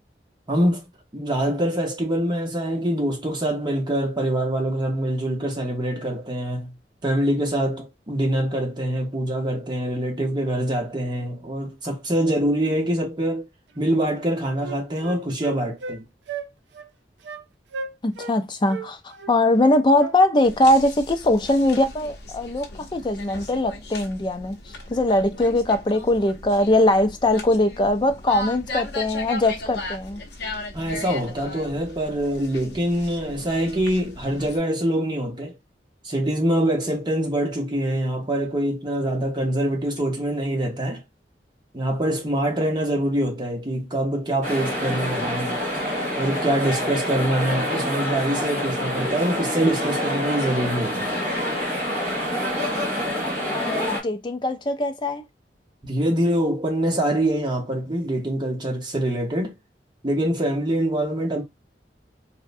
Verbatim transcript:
हम ज्यादातर फेस्टिवल में ऐसा है कि दोस्तों के साथ मिलकर, परिवार वालों के साथ मिलजुल कर सेलिब्रेट करते हैं। फैमिली के साथ डिनर करते हैं, पूजा करते हैं, रिलेटिव के घर जाते हैं, और सबसे जरूरी है कि सबके मिल बांट कर खाना खाते हैं और खुशियां बांटते हैं। अच्छा अच्छा। और मैंने बहुत बार देखा है जैसे कि सोशल मीडिया पर अ, लोग काफी जजमेंटल लगते हैं इंडिया में, जैसे लड़कियों के कपड़े को लेकर या लाइफस्टाइल को लेकर बहुत कमेंट्स करते हैं या जज करते हैं। हाँ, ऐसा होता तो है, पर लेकिन ऐसा है कि हर जगह ऐसे लोग नहीं होते। सिटीज में अब एक्सेप्टेंस बढ़ चुकी है, यहाँ पर कोई इतना ज़्यादा कंजर्वेटिव सोच में नहीं रहता है। यहाँ पर स्मार्ट रहना ज़रूरी होता है कि कब क्या पोस्ट करना है और क्या डिस्कस करना है, आपको समझदारी से पूछना पड़ता है और किससे डिस्कस करना ही ज़रूरी होता है। और डेटिंग कल्चर कैसा है? धीरे धीरे ओपननेस आ रही है यहाँ पर भी डेटिंग कल्चर से रिलेटेड, लेकिन फैमिली इन्वॉल्वमेंट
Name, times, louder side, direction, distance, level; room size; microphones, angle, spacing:
voice 1, 0.5-0.8 1.1-6.7 7.0-13.5 13.8-16.0 30.7-35.5 36.0-41.0 41.7-45.6 46.2-51.1 55.8-59.6 60.0-61.4, right 1 dB, 25° right, 1.0 m, -24 dB
Wind instrument woodwind instrument, 13.8-13.9 14.2-16.0 16.3-16.5 16.7-16.9 17.2-17.4 17.7-18.4 18.7-20.6, right 4 dB, 85° right, 0.5 m, -35 dB
voice 2, 18.0-30.2 52.6-53.0 53.5-55.2, left 1 dB, 25° left, 0.4 m, -21 dB
sound 1, 20.4-34.6, left 2 dB, 70° left, 0.7 m, -37 dB
sound 2, 44.4-54.0, equal, 50° right, 1.9 m, -27 dB
3.6 x 2.1 x 2.6 m
head